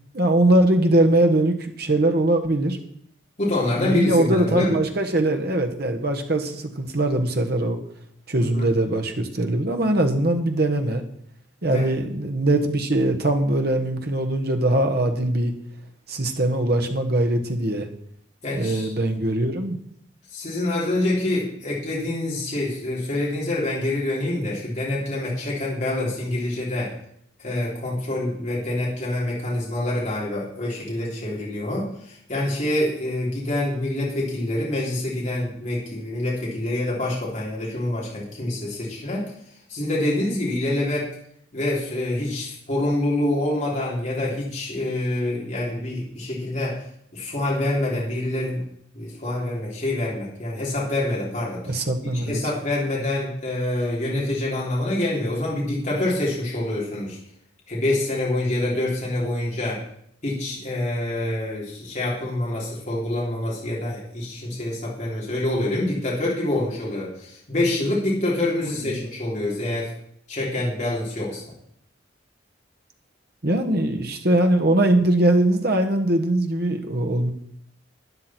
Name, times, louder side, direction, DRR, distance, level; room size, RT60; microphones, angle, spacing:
voice 1, 0.1-2.8 3.8-7.8 8.3-11.0 11.6-15.5 16.1-17.9 18.5-19.8 51.7-52.4 68.8-69.0 73.4-77.3, right 1 dB, 50° right, 5 dB, 1.4 m, -21 dB
voice 2, 3.4-4.7 8.4-8.7 11.7-11.9 18.4-18.9 20.3-26.9 27.4-39.3 39.7-41.1 41.5-46.8 47.1-48.6 48.9-57.2 57.7-59.8 60.2-69.9 70.3-71.5, left 1 dB, 40° left, -5 dB, 3.4 m, -26 dB
12.5 x 9.8 x 4.4 m, 0.67 s
head